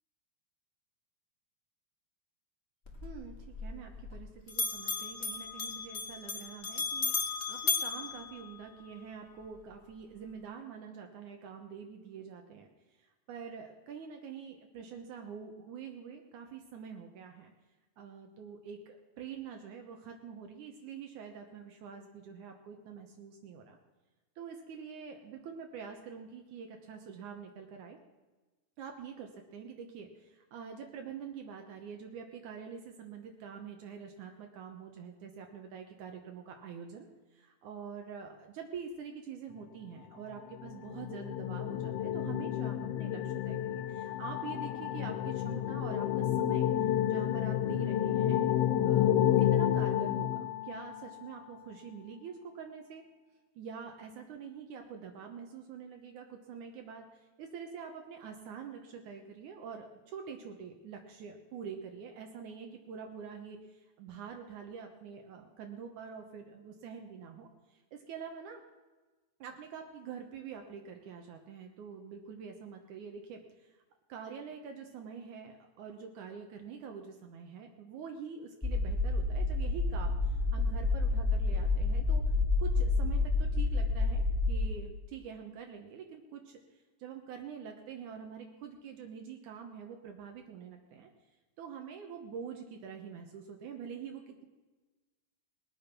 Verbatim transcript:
हुँ, ठीक है, मैं आपकी परिस्थिति को समझ गई। कहीं न कहीं मुझे ऐसा लग रहा है कि आपने काम काफ़ी उम्दा किए हैं, आपको काफ़ी ज़िम्मेदार माना जाता है, काम दे भी दिए जाते हैं। पर कहीं न कहीं प्रशंसा हो हुए हुए काफ़ी समय हो गया है। अ, तो एक प्रेरणा जो है वो ख़त्म हो रही है, इसलिए ही शायद आत्मविश्वास भी जो है आपको इतना महसूस नहीं हो रहा। तो इसके लिए बिल्कुल मैं प्रयास करूँगी कि एक अच्छा सुझाव निकल कर आए। आप ये कर सकते हैं कि देखिए, अ, जब प्रबंधन की बात आ रही है, जो भी आपके कार्यालय से संबंधित काम है, चाहे रचनात्मक काम हो, चाहे जैसे आपने बताया कि कार्यक्रमों का आयोजन, और अ, जब भी इस तरह की चीज़ें होती हैं और आपके पास बहुत ज़्यादा दबाव हो जाता है, तो हमेशा अपने लक्ष्य तय करिए। आप ये देखिए कि आपकी क्षमता और आपका समय जहाँ पर आप दे रहे हैं, अ, वो कितना कारगर होगा। क्या सच में आपको खुशी मिलेगी उसको करने से, या ऐसा तो नहीं कि आपको दबाव महसूस होने लगेगा कुछ समय के बाद। इस तरह से आप अपने आसान लक्ष्य तय करिए और छोटे-छोटे लक्ष्य पूरे करिए। ऐसा नहीं है कि पूरा-पूरा ही भार उठा लिया अपने अ, कंधों पर और फिर वो सहन भी ना हो। इसके अलावा ना, आपने कहा आपके घर पे भी आप लेकर के आ जाते हैं, तो बिल्कुल भी ऐसा मत करिए। देखिए, कार्यालय का जो समय है और जो कार्य करने का वो जो समय है, वो ही उसके लिए बेहतर होता है। जब यही काम हम घर पर उठा कर ले आते हैं, तो कुछ समय तक तो ठीक लगता है कि ठीक है, हम कर लेंगे, लेकिन कुछ जब हम करने लगते हैं और हमारे खुद के जो निजी काम हैं, वो प्रभावित होने लगते हैं, तो हमें वो बोझ की तरह ही महसूस होते हैं, भले ही वो कितने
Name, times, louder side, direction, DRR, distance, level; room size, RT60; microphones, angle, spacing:
Bell, 2.9-4.2 4.5-9.0, left 5 dB, 25° left, 1.7 m, -36 dB
voice 1, 3.0-12.7 13.0-17.5 18.0-23.8 24.4-28.0 28.8-46.7 47.1-48.5 48.9-53.0 53.6-68.6 69.4-73.8 74.1-82.2 82.6-86.6 87.0-91.1 91.6-94.5, right 6 dB, 75° right, 3 dB, 2.5 m, -46 dB
sound 1, 40.4-51.1, left 11 dB, 85° left, 1.3 m, -30 dB
sound 2, 78.6-84.7, left 3 dB, 10° left, 2.5 m, -29 dB
20.5 x 8.6 x 6.0 m, 1.2 s
omnidirectional pair, 3.6 m